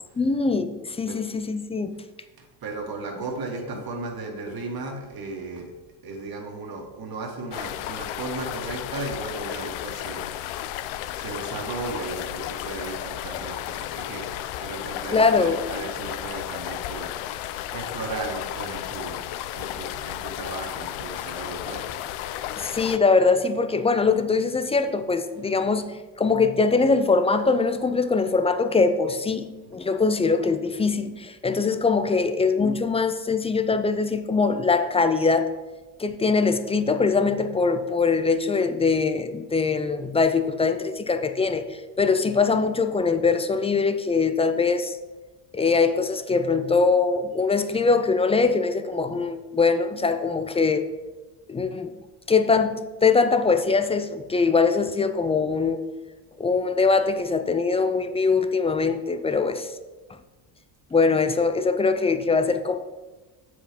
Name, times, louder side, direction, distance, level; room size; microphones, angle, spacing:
voice 1, 0.2-2.0 15.1-15.7 22.6-35.5 36.0-45.0 45.5-50.9 51.5-52.0 52.3-55.8 56.4-59.7 60.9-62.8, left 4 dB, 15° left, 0.4 m, -22 dB
voice 2, 2.4-5.7 6.0-10.3 10.6-10.8 11.1-17.1 17.7-19.3 19.5-21.8, right 3 dB, 45° right, 1.9 m, -35 dB
sound 1, 7.5-23.0, left 12 dB, 85° left, 0.6 m, -33 dB
7.8 x 5.0 x 5.2 m
cardioid pair, 100°, 48 cm